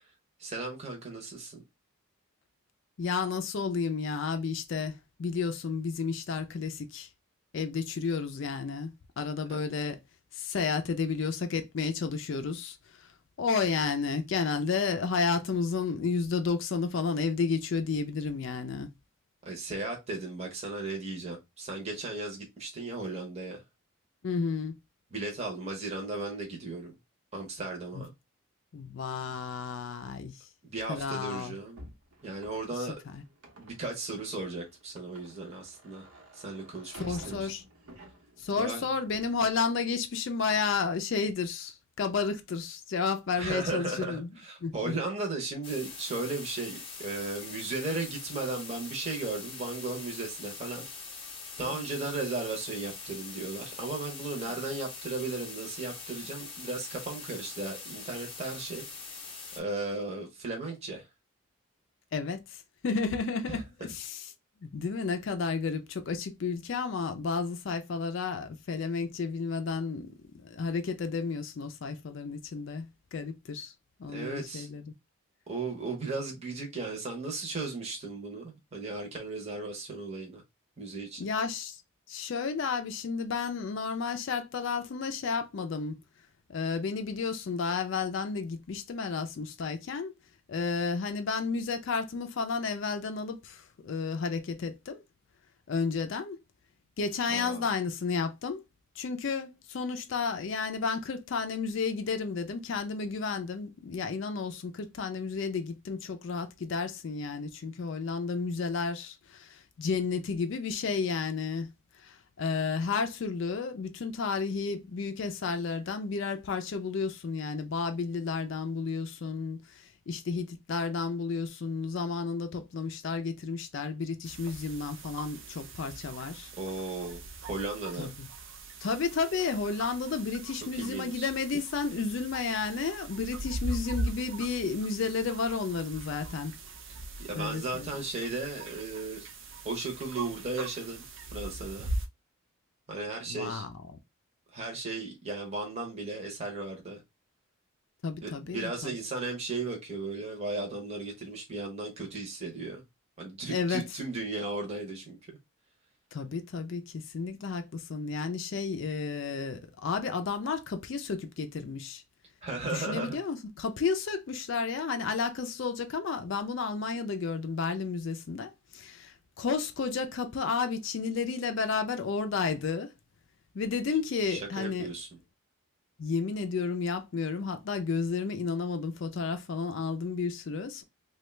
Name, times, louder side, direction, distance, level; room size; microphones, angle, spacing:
voice 1, 0.4-1.6 9.5-9.6 19.4-23.6 25.1-26.9 27.3-28.1 30.7-31.8 32.2-33.0 33.6-36.0 36.3-37.5 38.6-38.8 43.3-50.9 51.6-58.8 59.6-61.1 63.5-63.6 74.1-74.7 75.5-80.4 80.8-81.3 97.3-97.6 126.6-128.1 130.7-131.3 137.2-139.3 139.6-141.0 141.3-141.9 142.9-143.6 144.5-147.0 148.2-152.8 153.2-155.2 162.4-163.2 174.3-175.1, right 3 dB, 30° right, 0.8 m, -36 dB
voice 2, 3.0-7.1 7.5-10.0 10.3-13.1 13.4-18.9 24.2-24.8 27.9-28.0 28.7-30.5 30.9-31.5 32.8-32.9 33.1-33.2 37.0-37.6 38.4-44.3 44.6-44.9 51.8-51.9 62.1-64.3 64.6-73.7 74.0-74.9 81.2-81.8 82.1-86.0 86.5-90.1 90.5-95.0 95.7-96.4 97.0-98.6 99.0-111.7 112.0-126.5 128.0-128.3 128.8-136.5 137.3-138.0 143.3-143.7 148.0-148.9 153.5-153.8 156.1-162.0 162.7-172.9 173.5-174.9 176.0-180.8, left 5 dB, 60° left, 0.4 m, -32 dB
sound 1, 31.8-38.6 39.0-39.6, equal, 80° right, 1.0 m, -51 dB
sound 2, 45.6-59.6, left 4 dB, 25° left, 0.8 m, -43 dB
sound 3, 124.2-142.1, right 2 dB, 60° right, 0.5 m, -40 dB
3.0 x 2.3 x 3.1 m
head